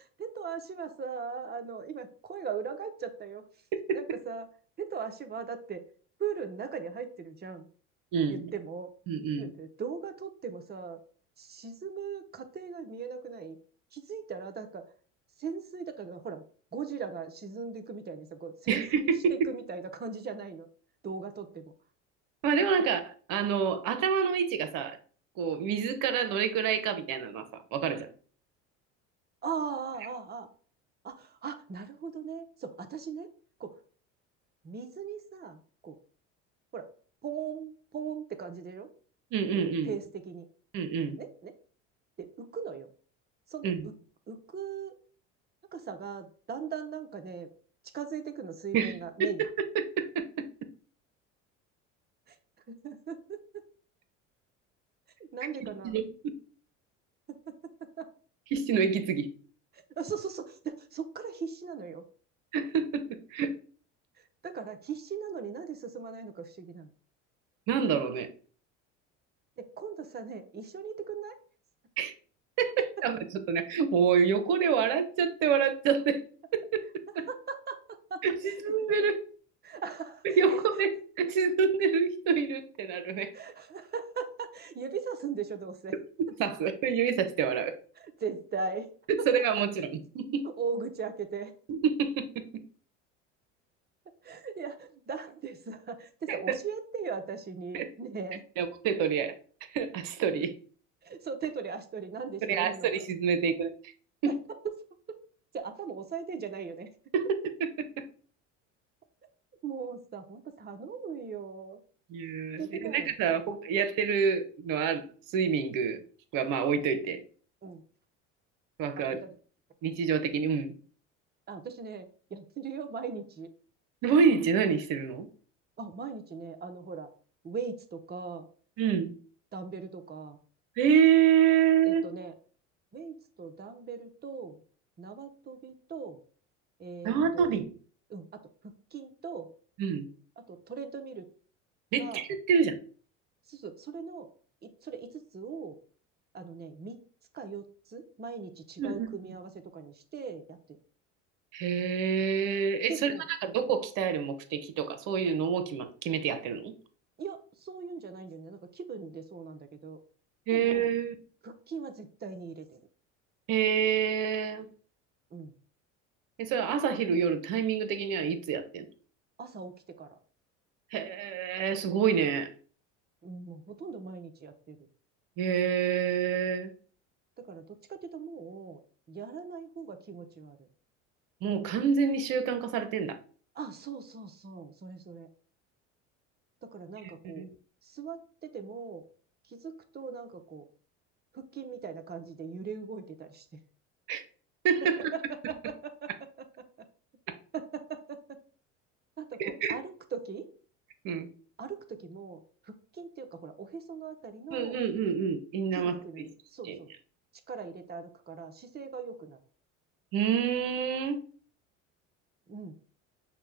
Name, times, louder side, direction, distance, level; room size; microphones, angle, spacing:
voice 1, 0.0-3.4 3.9-4.5 4.8-5.8 6.2-7.7 8.3-8.9 9.4-11.0 11.4-13.6 13.9-14.9 15.4-16.4 16.7-20.7 21.0-21.7 29.4-30.5 31.0-33.3 33.6-33.8 34.6-36.0 36.7-36.9 37.2-38.9 39.5-40.5 41.2-41.5 42.2-42.9 43.5-43.9 44.3-45.0 45.7-47.5 47.9-49.4 52.3-52.4 52.7-53.4 55.2-55.9 57.3-57.7 58.0-58.1 59.7-62.0 64.2-66.9 69.6-71.4 77.3-78.2 78.5-78.6 79.6-80.6 83.3-85.9 88.0-88.9 89.2-89.3 90.4-91.5 94.2-98.4 101.0-103.0 104.3-104.4 104.6-104.7 105.1-105.2 105.5-106.9 109.6-111.8 112.6-113.1 117.6-117.8 119.0-119.3 121.5-123.5 125.8-127.1 127.4-128.5 129.5-130.4 131.8-132.3 132.9-134.6 135.0-136.2 136.8-137.6 138.1-139.5 140.4-141.3 142.0-142.2 143.5-144.3 144.6-145.8 146.3-147.0 147.3-150.8 152.9-153.2 157.2-160.0 160.5-160.9 161.4-162.8 165.3-165.5 169.4-170.2 173.2-174.8 177.4-178.8 179.1-180.7 183.5-185.3 186.6-187.5 187.8-189.0 189.5-190.7 191.3-193.6 194.8-196.9 197.5-198.4 199.2-200.5 201.6-204.8 205.7-206.9 207.5-209.4 212.5-212.7, right 6 dB, 25° right, 0.7 m, -39 dB
voice 2, 8.1-8.5 9.1-9.5 18.7-19.5 22.4-25.0 25.4-28.1 39.3-39.9 40.7-41.2 43.6-43.9 48.7-49.5 49.7-50.5 55.6-56.3 58.5-59.3 62.5-63.5 67.7-68.3 72.0-72.1 72.6-72.7 73.0-73.2 73.5-76.2 76.5-77.3 78.2-79.2 80.4-80.9 81.2-83.3 86.2-87.7 89.3-90.4 91.7-92.6 96.3-96.5 97.7-97.9 98.6-99.3 99.7-100.6 102.5-103.7 104.2-104.3 107.1-107.3 107.6-108.1 112.1-115.0 115.3-116.0 116.3-117.2 118.8-119.2 119.8-120.7 124.0-125.3 128.8-129.1 130.8-132.0 137.0-137.7 139.8-140.1 141.9-142.8 148.8-149.1 151.5-153.1 153.4-156.7 160.5-161.1 163.5-164.7 166.4-168.9 170.9-172.5 175.4-176.7 181.4-183.2 187.4-187.5 194.1-194.2 194.6-195.0 199.4-199.7 201.0-201.3 204.5-206.0 206.7-206.8 210.1-211.2, right 7 dB, 60° right, 0.9 m, -27 dB
5.8 x 2.2 x 3.4 m
hypercardioid pair, 80°, 37 cm